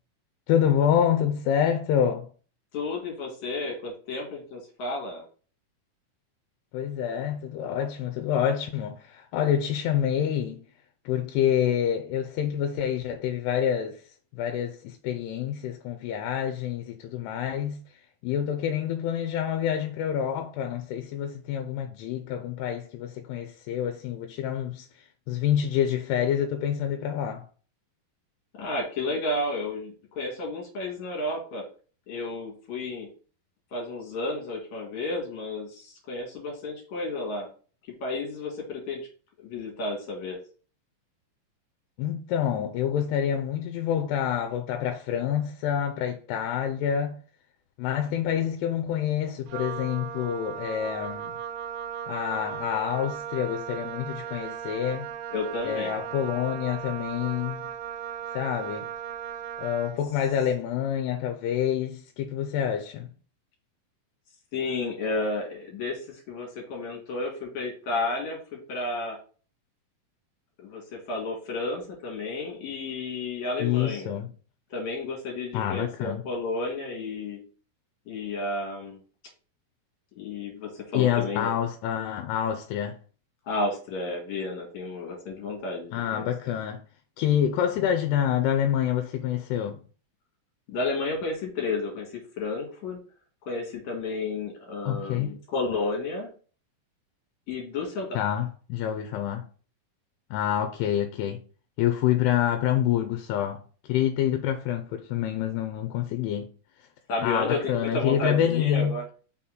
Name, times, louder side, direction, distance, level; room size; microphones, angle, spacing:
voice 1, 0.5-2.3 6.7-10.7 11.1-14.0 14.3-17.8 18.2-24.9 25.3-27.5 42.0-47.2 47.8-51.4 52.1-55.1 55.6-57.6 58.3-58.9 59.6-63.1 73.6-74.3 75.5-76.2 80.9-83.0 85.9-86.8 87.2-89.8 94.9-95.4 98.1-99.5 100.3-101.4 101.8-106.5 107.2-109.0, left 9 dB, 85° left, 2.6 m, -27 dB
voice 2, 2.7-5.2 28.6-31.6 32.1-33.1 33.7-37.5 38.0-39.1 39.4-40.4 55.3-55.9 64.5-69.2 70.6-74.2 74.7-77.4 78.1-79.0 80.2-81.5 83.5-86.3 90.7-93.0 93.5-96.3 97.5-98.2 107.1-109.0, left 2 dB, 55° left, 2.7 m, -32 dB
Wind instrument woodwind instrument, 49.5-60.0, right 9 dB, 85° right, 2.6 m, -36 dB
5.9 x 4.2 x 3.7 m
omnidirectional pair, 4.6 m